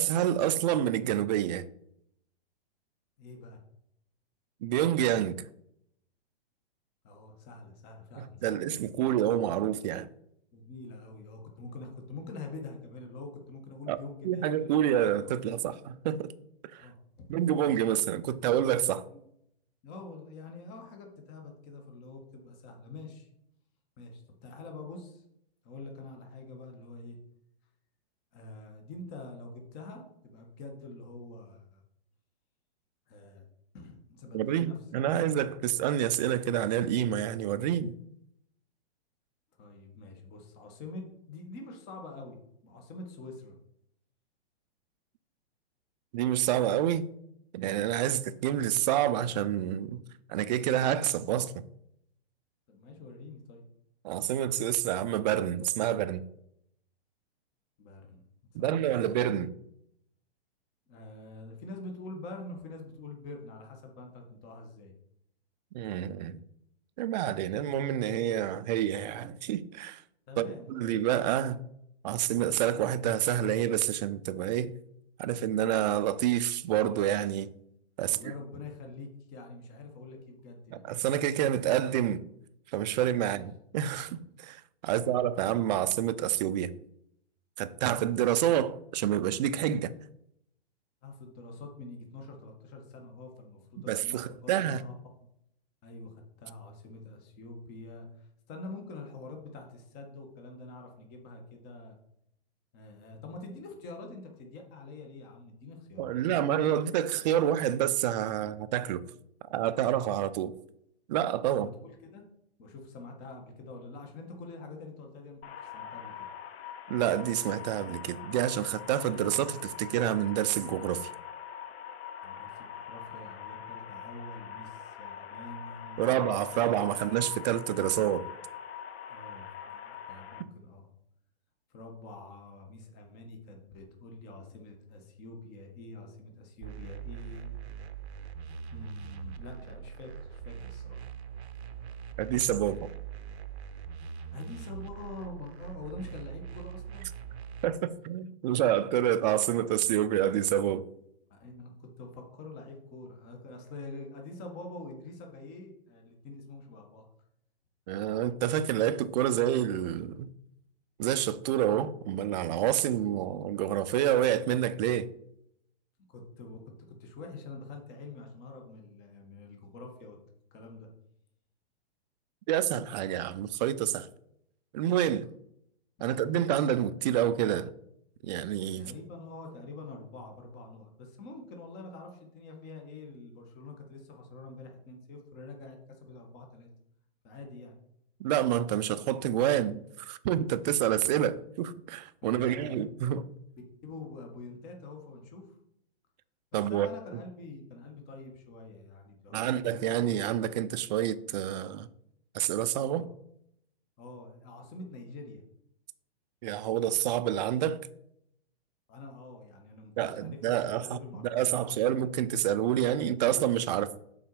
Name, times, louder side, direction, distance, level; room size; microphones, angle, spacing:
voice 1, 0.0-1.7 4.6-5.5 8.2-10.1 13.9-14.0 14.2-16.3 16.7-16.8 17.3-19.0 34.3-38.0 46.1-47.1 47.5-50.0 50.3-51.6 54.0-56.3 58.5-59.5 65.7-66.4 67.0-70.0 70.4-71.6 72.0-74.7 75.2-77.5 78.0-78.3 80.7-82.2 82.7-86.7 87.6-89.9 93.9-94.8 106.0-109.0 109.5-110.5 111.1-111.7 116.9-121.1 126.0-128.3 142.2-142.9 147.6-150.9 157.9-160.3 161.0-165.1 172.5-174.1 174.7-175.3 176.0-177.7 178.2-178.9 188.2-193.2 196.5-197.2 199.3-201.9 202.3-203.1 206.4-207.8 210.0-214.0, right 11 dB, 40° right, 0.4 m, -28 dB
voice 2, 3.2-3.6 7.0-8.8 10.5-14.7 15.0-15.1 16.8-17.3 19.1-19.2 19.8-23.3 24.0-25.2 25.6-27.2 28.3-31.8 33.1-33.4 33.7-34.7 39.6-42.4 42.6-43.5 52.7-53.6 57.8-58.2 58.6-58.7 60.9-64.9 70.3-70.9 78.0-80.8 83.2-83.4 84.8-85.0 91.0-94.9 95.8-102.0 102.7-106.2 111.5-112.2 112.6-116.1 122.2-126.3 129.1-130.9 131.7-137.5 138.7-141.0 144.3-147.1 151.3-157.1 166.1-166.6 167.0-170.2 170.5-170.9 176.0-176.3 178.8-186.7 187.2-187.7 191.3-191.4 192.2-193.1 193.8-195.6 196.5-199.7 202.9-203.1 204.0-205.4 208.9-211.3 211.6-211.8, left 3 dB, 30° left, 1.3 m, -45 dB
sound 1, 115.4-130.4, left 9 dB, 70° left, 0.7 m, -43 dB
sound 2, 136.6-147.6, right 7 dB, 80° right, 0.7 m, -42 dB
5.9 x 4.1 x 4.7 m
hypercardioid pair, 130°, 32 cm